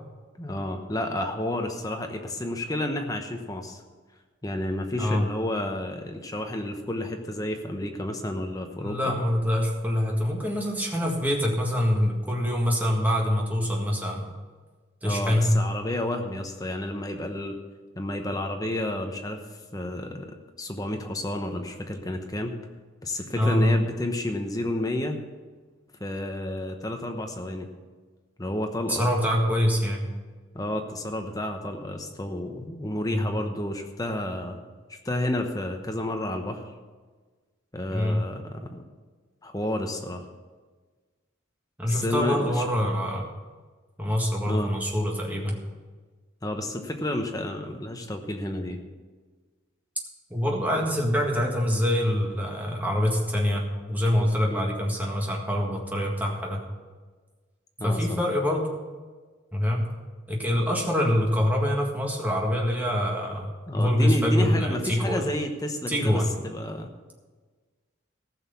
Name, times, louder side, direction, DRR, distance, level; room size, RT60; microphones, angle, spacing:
voice 1, 0.4-3.8 4.4-9.1 15.0-17.6 18.0-19.4 19.7-22.6 23.0-25.2 26.0-27.7 28.4-29.1 30.5-34.6 34.9-36.6 37.7-38.8 39.4-40.3 41.9-42.7 44.5-44.7 46.4-48.8 54.5-54.7 57.8-58.2 63.7-66.9, left 1 dB, 20° left, 4 dB, 0.9 m, -31 dB
voice 2, 8.8-14.3 15.0-15.6 23.4-23.7 28.9-30.1 33.1-33.4 37.9-38.2 41.8-43.3 44.0-45.6 50.3-56.6 57.8-58.7 59.5-59.9 60.3-65.3 65.9-66.3, equal, 10° right, -1 dB, 1.7 m, -25 dB
15.0 x 6.5 x 7.0 m, 1.4 s
head